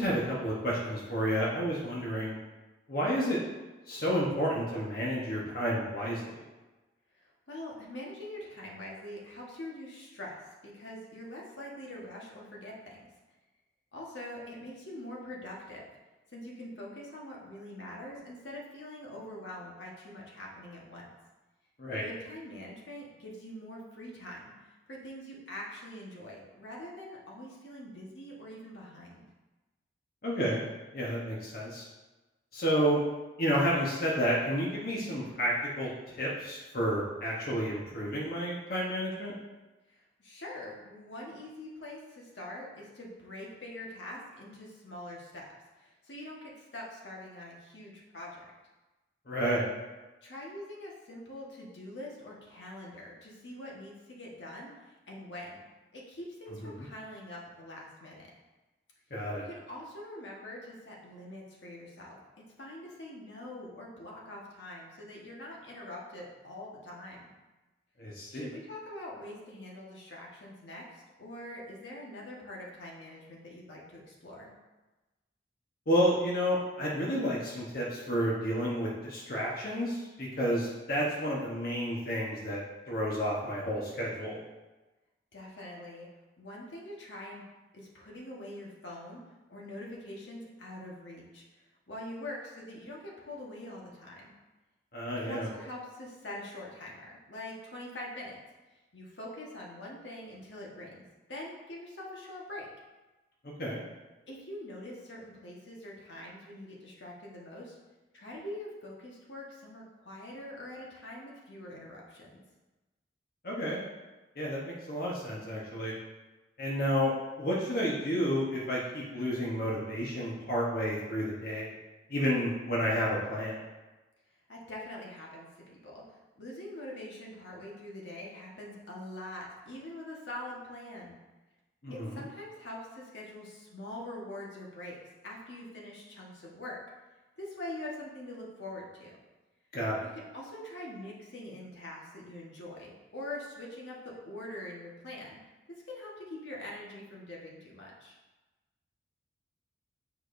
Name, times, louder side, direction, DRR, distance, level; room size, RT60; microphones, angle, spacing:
voice 1, 0.0-2.3 2.9-3.4 3.9-6.4 21.8-22.0 30.2-30.6 30.9-31.9 32.5-33.0 33.4-39.3 49.3-49.6 56.6-56.9 59.1-59.4 68.0-68.5 75.9-84.4 94.9-95.5 103.4-103.8 113.4-113.8 114.4-115.9 116.6-117.1 117.4-121.7 122.1-123.6 131.8-132.2 139.7-140.0, equal, 55° left, -4 dB, 1.0 m, -31 dB
voice 2, 7.1-13.1 13.9-15.8 16.3-21.1 21.9-29.2 39.9-45.5 45.8-48.4 50.2-54.7 55.1-55.6 55.9-58.3 59.4-62.2 62.6-67.3 68.3-74.5 85.3-86.1 86.4-87.4 87.7-89.2 89.5-91.4 91.9-94.3 95.2-98.4 98.9-102.7 104.3-107.8 108.1-112.4 124.5-131.2 131.9-135.0 135.2-136.8 137.4-139.2 140.1-145.4 145.7-148.1, left 1 dB, 80° left, -3 dB, 1.3 m, -44 dB
8.9 x 4.8 x 2.6 m, 1.1 s
head